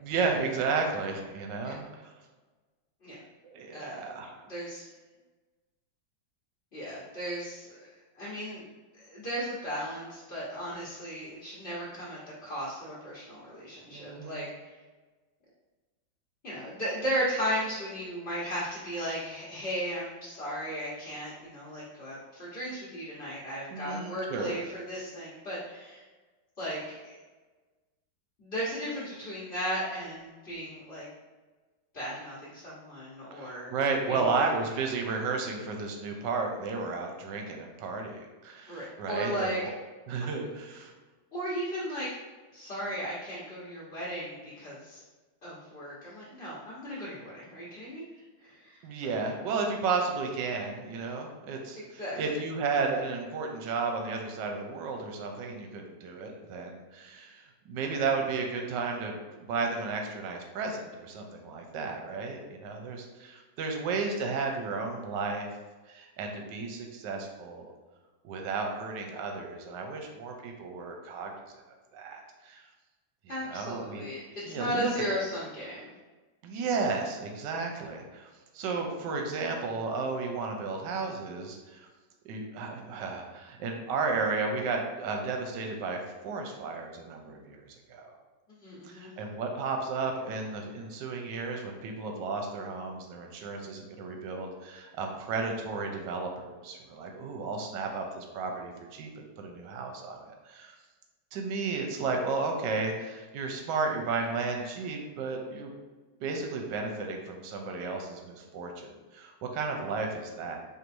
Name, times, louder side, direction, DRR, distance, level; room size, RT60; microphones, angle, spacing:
voice 1, 0.0-2.1 3.4-4.5 13.9-14.5 23.7-24.6 33.3-39.5 40.1-40.9 48.8-59.2 59.5-65.5 65.9-67.7 68.2-71.5 71.9-72.6 73.4-74.1 74.4-74.9 76.4-81.9 82.2-86.0 86.2-88.1 88.8-100.8 101.3-105.7 106.2-110.6, right 4 dB, 75° right, 3 dB, 1.3 m, -33 dB
voice 2, 3.7-4.0 4.5-4.9 6.7-8.7 8.9-14.7 16.4-26.0 26.6-27.1 28.4-31.1 31.9-33.7 34.1-34.5 38.7-39.6 41.3-42.1 42.5-45.0 45.4-48.0 48.4-49.1 52.0-52.2 73.3-74.2 74.5-75.9 88.6-89.1, equal, 40° left, -10 dB, 1.2 m, -36 dB
4.5 x 3.3 x 2.6 m, 1.3 s
omnidirectional pair, 2.1 m